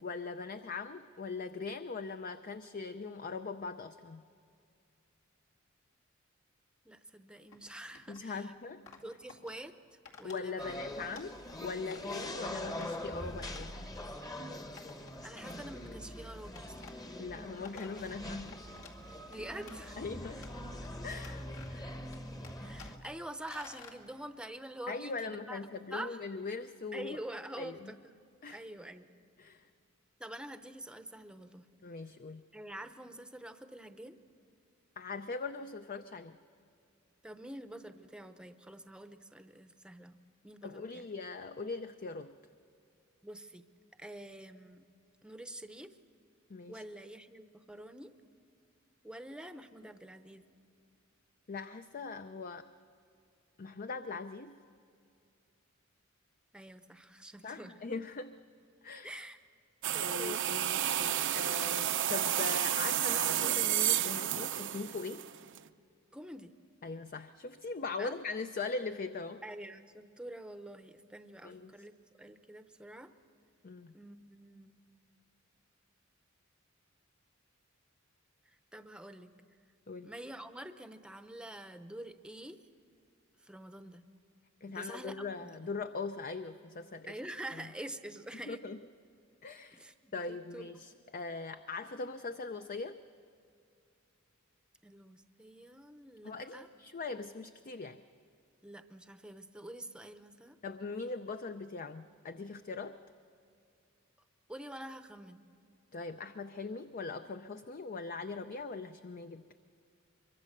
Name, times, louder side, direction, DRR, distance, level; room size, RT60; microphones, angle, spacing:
voice 1, 0.0-4.2 8.1-8.8 10.2-13.9 17.2-18.7 20.0-20.4 21.0-22.0 24.9-27.2 27.6-27.9 28.4-28.6 29.4-29.7 31.8-32.4 35.0-36.4 40.6-42.3 46.5-46.8 51.5-52.7 53.6-54.6 57.4-58.4 58.8-59.2 60.0-65.2 66.8-69.4 71.4-71.7 73.6-73.9 79.9-80.1 84.6-87.1 87.5-87.7 88.5-88.8 89.4-89.8 90.1-93.0 96.2-98.0 100.6-103.0 105.9-109.4, left 4 dB, 45° left, 9 dB, 0.5 m, -41 dB
voice 2, 6.8-8.5 9.0-10.8 11.0-11.2 15.2-16.7 19.3-20.0 20.4-20.5 22.6-25.6 25.9-26.2 26.9-29.1 30.2-31.7 32.5-34.2 37.2-40.2 40.4-41.1 43.2-43.6 44.0-44.9 45.2-45.9 46.7-48.1 49.0-50.4 56.5-57.8 59.0-59.4 59.9-60.4 66.1-66.5 68.0-68.1 69.4-71.9 72.2-73.1 73.9-74.7 78.5-79.3 80.0-82.6 83.4-84.0 84.7-85.7 87.1-88.6 89.7-90.7 94.8-96.7 98.6-100.6 100.9-101.1 104.5-105.4, right 1 dB, 5° right, 9 dB, 0.8 m, -47 dB
Telephone Handling, 7.5-8.3 8.9-9.5 10.1-10.4 10.8-11.6 11.9-12.3 12.6-12.9 13.5-13.7 14.0-14.1 14.8-15.8 16.6-17.0 17.4-19.0 19.3-20.0 20.4-20.9 21.2-21.9 22.1-23.1 23.5-24.0, left 5 dB, 75° left, 2.4 m, -53 dB
sound 1, 10.6-23.0, left 1 dB, 20° left, 1.1 m, -43 dB
sound 2, 59.8-65.6, right 11 dB, 60° right, 0.6 m, -31 dB
24.0 x 23.5 x 6.6 m, 2.4 s
head